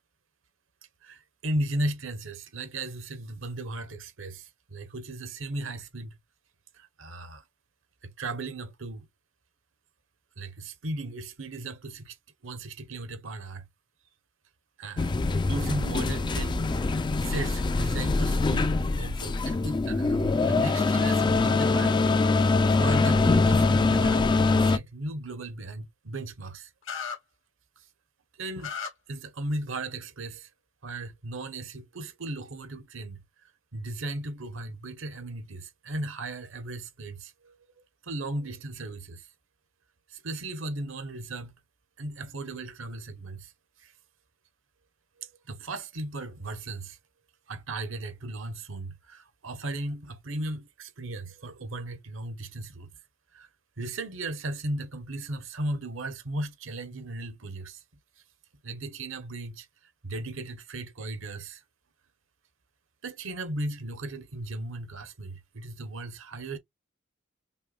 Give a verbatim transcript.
Indigenous trains, like as you said, the Bande Bharat Express, like which is a semi-high speed, like traveling up to like speeding. Its speed is up to sixty, one hundred sixty kilometer per hour, using modern train sets designed to slow and Uttara. The next generation Vande Bharat set new global ben- benchmarks. Then is the Amrit Bharat Express, where non-A C push-pull locomotive train designed to provide better amenities and higher average speeds for long-distance services, especially for the non-reserved and affordable travel segments. The first sleeper versions are targeted to launch soon, offering a premium experience for overnight long-distance routes. Recent years have seen the completion of some of the world's most challenging rail projects, like the China Bridge, dedicated freight corridors. The China Bridge, located in Jammu and Kashmir, it is the world's highest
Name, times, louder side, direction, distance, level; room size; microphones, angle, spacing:
voice 1, 1.0-6.2 6.7-7.4 8.0-9.1 10.4-12.2 12.4-13.7 14.8-15.1 15.5-22.0 22.8-24.3 24.5-26.7 28.4-28.8 29.1-30.5 30.8-33.2 33.7-37.6 38.0-39.2 40.1-41.5 42.0-43.5 43.8-43.9 45.2-47.0 47.5-52.9 53.3-53.5 53.8-57.8 58.6-59.7 60.0-61.6 63.0-66.6, right 2 dB, 70° right, 0.9 m, -36 dB
sound 1, 15.0-24.8, left 3 dB, 25° left, 0.3 m, -24 dB
sound 2, 26.9-27.2 28.6-28.9, left 6 dB, 75° left, 1.3 m, -33 dB
5.4 x 2.2 x 2.4 m
head